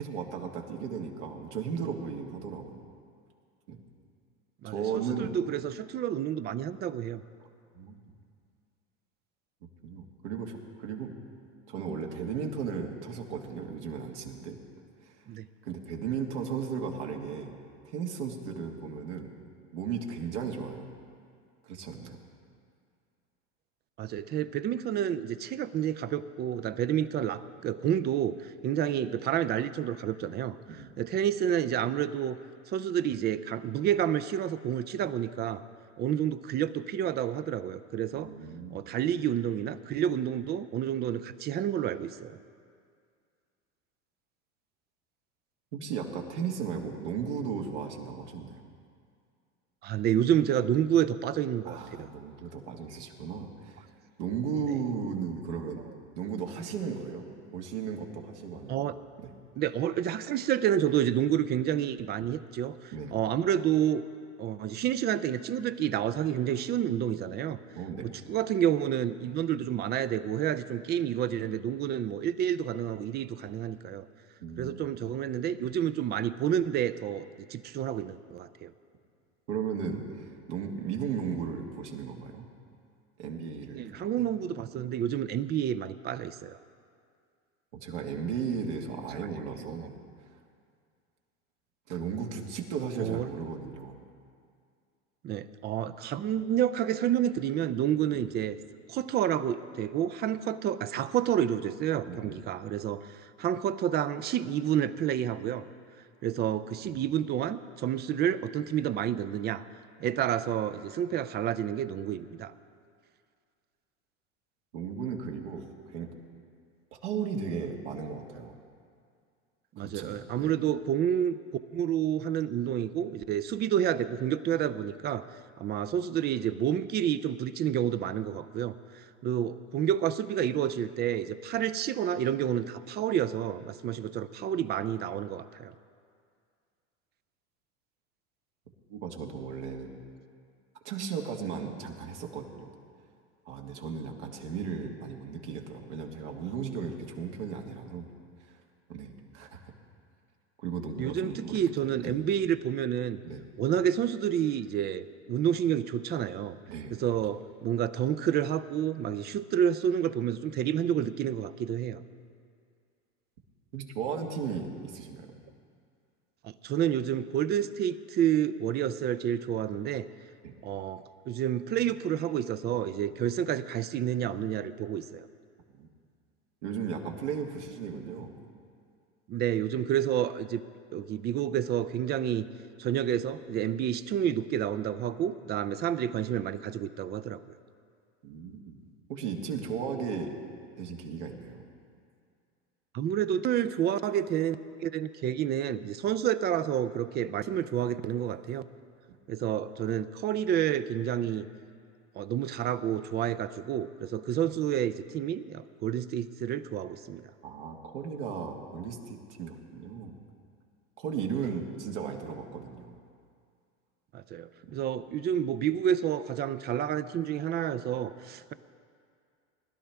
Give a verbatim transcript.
계속 왔다 갔다 뛰게 되니까 엄청 힘들어 보이긴 하더라고요. 네. 맞아요. 저는 선수들도 그래서 셔틀런 운동도 많이 한다고 해요. 그렇군요. 그리고 저, 그리고 저는 원래 배드민턴을 쳤었거든요. 요즘은 안 치는데. 네. 근데 배드민턴 선수들과 다르게 테니스 선수들을 보면은 몸이 굉장히 좋아요. 그렇지 않나요? 맞아요. 대- 배드민턴은 이제 채가 굉장히 가볍고, 그다음 배드민턴 락, 그 공도 굉장히 그 바람이 날릴 정도로 가볍잖아요. 음, 근데 테니스는 이제 아무래도 선수들이 이제 가- 무게감을 실어서 공을 치다 보니까 어느 정도 근력도 필요하다고 하더라고요. 그래서 어, 음, 달리기 운동이나 근력 운동도 어느 정도는 같이 하는 걸로 알고 있어요. 혹시 약간 테니스 말고 농구도 좋아하신다고 하셨나요? 아, 네, 요즘 제가 농구에 더 빠져 있는 것 아, 같아요. 농구에 더 빠져 있으시구나. 네. 농구는 그러면 농구도 하시는 거예요? 보시는 것도 하시고 어, 아니면 네, 네, 어, 이제 학생 시절 때는 저도 이제 농구를 굉장히 많이 했죠. 네, 어, 아무래도 어, 이제 쉬는 시간 때 그냥 친구들끼리 나와서 하기 굉장히 쉬운 운동이잖아요. 어, 네, 뭐 축구 같은 경우는 인원들도 좀 많아야 되고 해야지 좀 게임이 이루어지는데 농구는 뭐 일 대일도 가능하고 이 대이도 가능하니까요. 그래서 좀 음, 적응을 했는데 요즘은 좀 많이 보는데 더 이제 집중을 하고 있는 것 같아요. 그러면은 농, 미국 농구를 보시는 건가요? 엔비에이를 네, 볼 한국 때? 농구도 봤었는데 요즘은 엔비에이에 많이 빠져 있어요. 어, 제가 엔비에이에 대해서 아예 몰라서 제가 농구 규칙도 사실 잘 어, 모르거든요. 네, 어, 간략하게 설명해 드리면 농구는 이제 쿼터라고 되고 한 쿼터, 아, 사 쿼터로 이루어져 있어요, 어, 네. 경기가. 그래서 한 쿼터당 십이 분을 플레이하고요. 그래서 그 십이 분 동안 점수를 어떤 팀이 더 많이 넣느냐에 따라서 이제 승패가 갈라지는 게 농구입니다. 농구는 그리고 굉- 파울이 되게 많은 것 같아요. 그렇지 맞아요. 않나요? 네. 아무래도 공, 공으로 하는 운동이고 이제 수비도 해야 되고 공격도 해야 되다 보니까 아마 선수들이 이제 몸끼리 좀 부딪히는 경우도 많은 것 같고요. 그리고 공격과 수비가 이루어질 때 이제 팔을 치거나 이런 경우는 다 파울이어서 말씀하신 것처럼 파울이 많이 나오는 것 같아요. 농구가 저도 원래는 학창 시절까지만 잠깐 했었거든요. 아, 근데 저는 약간 재미를 많이 못 느끼겠더라고요. 왜냐면 제가 운동신경이 그렇게 좋은 편이 아니라서. 네. 그리고 농구가 요즘 좀 특히 어렵게, 저는 네, 엔비에이를 보면은 네, 워낙에 선수들이 이제 운동신경이 좋잖아요. 네. 그래서 뭔가 덩크를 하고 막 이제 슛들을 쏘는 걸 보면서 좀 대리만족을 느끼는 것 같기도 해요. 혹시 좋아하는 팀이 있으신가요? 어, 저는 요즘 골든 스테이트 워리어스를 제일 좋아하는데 네. 어, 요즘 플레이오프를 하고 있어서 이제 결승까지 갈 수 있느냐 없느냐를 보고 있어요. 요즘 약간 플레이오프 시즌이군요. 네, 요즘 그래서 이제 여기 미국에서 굉장히 전역에서 이제 엔비에이 시청률이 높게 나온다고 하고 그다음에 사람들이 관심을 많이 가지고 있다고 하더라고요. 음. 혹시 이 팀 좋아하게 되신 계기가 있나요? 아무래도 팀을 좋아하게 되는, 된 계기는 이제 선수에 따라서 그렇게 많이 팀을 좋아하게 되는 것 같아요. 그래서 저는 커리를 굉장히 어, 너무 잘하고 좋아해가지고 그래서 그 선수의 이제 팀인 골든 스테이트를 좋아하고 있습니다. 아, 커리가 골리스틱 팀이었군요. 커리 네, 이름은 진짜 많이 들어봤거든요. 맞아요. 그래서 요즘 뭐 미국에서 가장 잘 나가는 팀 중에 하나여서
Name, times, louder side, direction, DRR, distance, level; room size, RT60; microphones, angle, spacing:
voice 1, 0.0-2.8 3.7-3.8 4.6-5.3 7.7-8.0 9.8-11.1 11.7-14.6 15.1-15.2 15.6-17.6 17.8-19.3 19.7-20.9 21.7-22.2 30.7-30.9 38.2-38.8 45.7-48.6 51.7-53.9 54.2-55.8 56.2-57.2 57.5-58.9 59.2-59.3 62.2-62.3 62.9-63.1 67.8-68.1 74.4-74.8 79.5-82.5 83.2-83.9 84.2-84.3 84.8-84.9 87.8-90.0 91.9-94.0 102.1-102.4 106.8-107.1 114.7-115.6 115.9-116.1 116.9-118.5 119.8-120.5 138.9-140.0 140.8-142.7 143.5-148.1 148.9-149.6 150.6-151.6 152.0-152.2 153.2-153.4 156.7-157.0 163.7-165.4 170.4-170.5 175.7-175.9 176.6-178.3 188.2-188.8 189.1-190.3 190.8-191.6 207.4-210.2 211.0-213.0 214.6-214.8, right 6 dB, 75° right, 1 dB, 1.9 m, -35 dB
voice 2, 4.6-7.2 15.3-15.5 24.0-32.4 32.7-35.6 36.0-38.3 38.7-42.4 49.8-52.1 58.7-58.9 59.6-64.0 64.4-67.6 68.0-74.1 74.6-78.7 83.7-86.6 89.6-89.8 93.0-93.3 95.2-98.6 98.9-103.1 103.4-105.6 106.2-109.6 110.0-112.5 119.8-121.4 121.7-125.2 125.6-135.7 151.0-153.2 153.6-156.6 156.9-162.0 166.4-170.1 170.6-175.3 179.3-180.6 180.9-182.5 182.8-187.4 192.9-194.6 194.8-198.6 199.3-201.5 202.2-207.3 214.1-218.5, right 10 dB, 30° right, 15 dB, 0.4 m, -29 dB
20.5 x 11.5 x 3.5 m, 2.2 s
hypercardioid pair, 105°, 35 cm